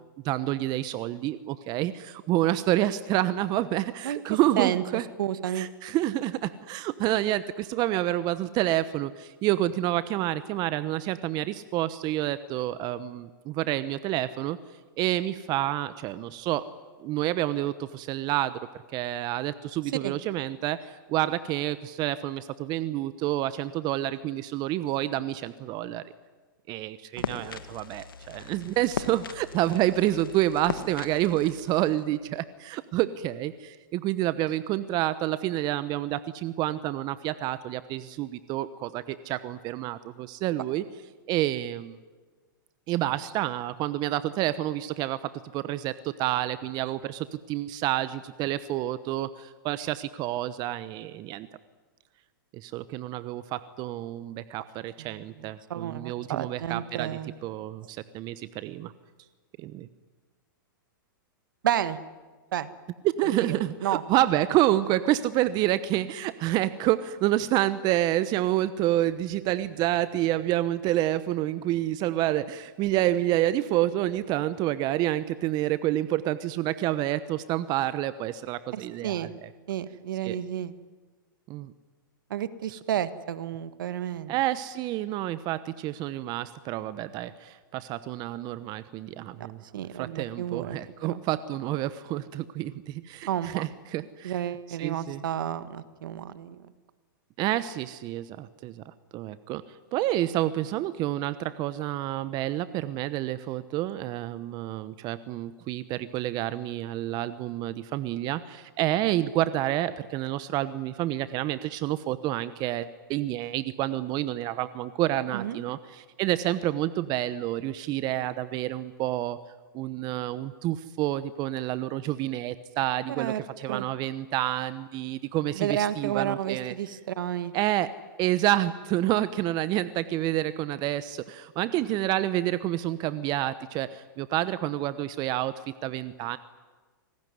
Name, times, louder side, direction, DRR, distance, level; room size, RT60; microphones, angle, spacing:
voice 1, 0.2-5.0 5.5-14.6 15.0-16.6 17.0-26.0 26.7-40.8 41.3-42.0 42.9-51.5 52.5-58.9 59.6-59.9 63.0-79.5 80.2-80.4 81.5-81.7 82.7-82.8 84.3-89.6 89.9-94.4 94.7-95.2 97.4-99.6 99.9-119.4 119.7-126.7 127.5-127.9 128.2-136.4, right 14 dB, 40° right, 15 dB, 1.0 m, -28 dB
voice 2, 4.0-4.8 5.2-5.7 20.0-20.1 27.2-27.3 55.0-57.3 61.6-62.0 62.5-62.7 63.8-64.0 78.7-79.3 79.7-80.7 82.3-84.3 89.4-89.5 89.7-90.8 91.0-91.2 93.3-93.6 94.2-96.6 115.3-115.6 123.1-123.4 123.7-123.9 125.5-127.5, right 10 dB, 70° right, 14 dB, 1.6 m, -31 dB
sound 1, 27.2-32.2, left 6 dB, 85° left, 2.0 m, -38 dB
27.0 x 19.5 x 9.6 m, 1.4 s
hypercardioid pair, 115°, 11 cm